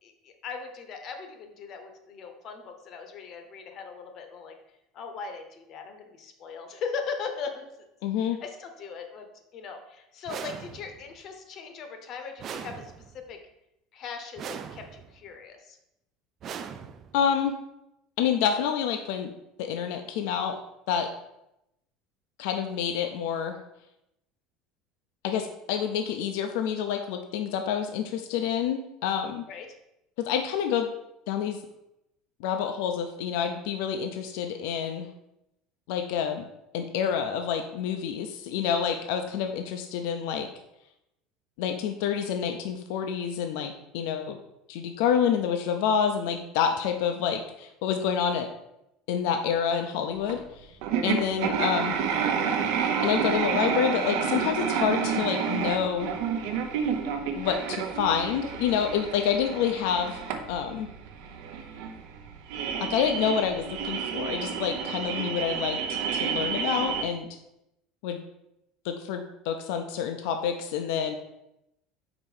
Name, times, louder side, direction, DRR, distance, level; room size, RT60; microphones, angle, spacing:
voice 1, 0.0-4.6 4.9-7.7 8.2-13.4 13.9-15.8 29.5-29.7 51.1-51.2, left 5 dB, 40° left, 6 dB, 0.8 m, -39 dB
voice 2, 8.0-8.4 17.1-17.5 18.2-19.3 19.6-20.6 20.9-21.1 22.4-23.6 25.2-29.4 30.2-30.9 31.3-31.6 32.4-35.1 35.9-36.4 36.7-40.5 41.6-44.4 44.7-48.5 49.1-50.4 51.0-52.0 53.0-56.1 57.4-60.2 60.5-60.9 62.8-67.3 68.0-68.2 68.8-71.1, left 8 dB, 70° left, 6 dB, 0.5 m, -28 dB
sound 1, 10.3-11.1 12.4-13.3 14.4-15.2 16.4-17.3, right 7 dB, 30° right, 0.4 m, -40 dB
sound 2, 50.3-50.4 50.8-67.0, right 7 dB, 70° right, 0.7 m, -30 dB
4.9 x 4.4 x 5.4 m, 0.86 s
cardioid pair, 170°, 0 cm